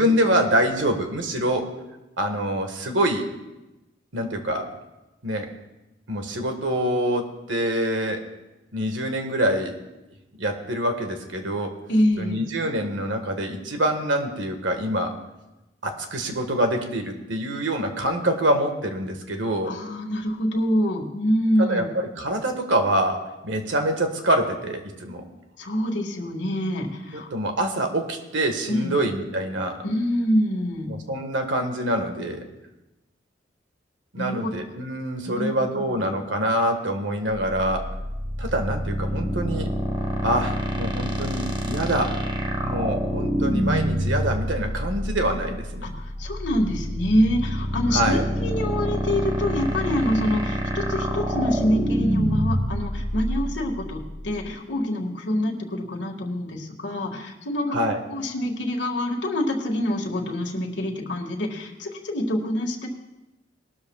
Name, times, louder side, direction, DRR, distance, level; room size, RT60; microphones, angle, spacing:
voice 1, 0.0-1.7 2.2-3.2 4.1-4.7 5.2-5.5 6.1-8.2 8.7-9.8 10.4-11.7 12.2-15.2 15.8-19.8 21.6-25.2 27.1-29.8 30.9-32.4 34.1-37.9 38.4-39.7 40.2-42.2 42.6-45.9 47.9-48.2 57.7-58.0, right 1 dB, 90° right, 5 dB, 1.6 m, -25 dB
voice 2, 11.9-12.4 19.6-21.9 25.6-27.3 28.7-29.0 29.8-30.9 34.2-34.6 35.3-36.2 45.8-57.8 58.1-62.9, equal, 70° left, 1 dB, 1.8 m, -26 dB
sound 1, 37.4-54.5, equal, 25° right, 1.3 m, -27 dB
20.0 x 12.5 x 2.4 m, 0.99 s
head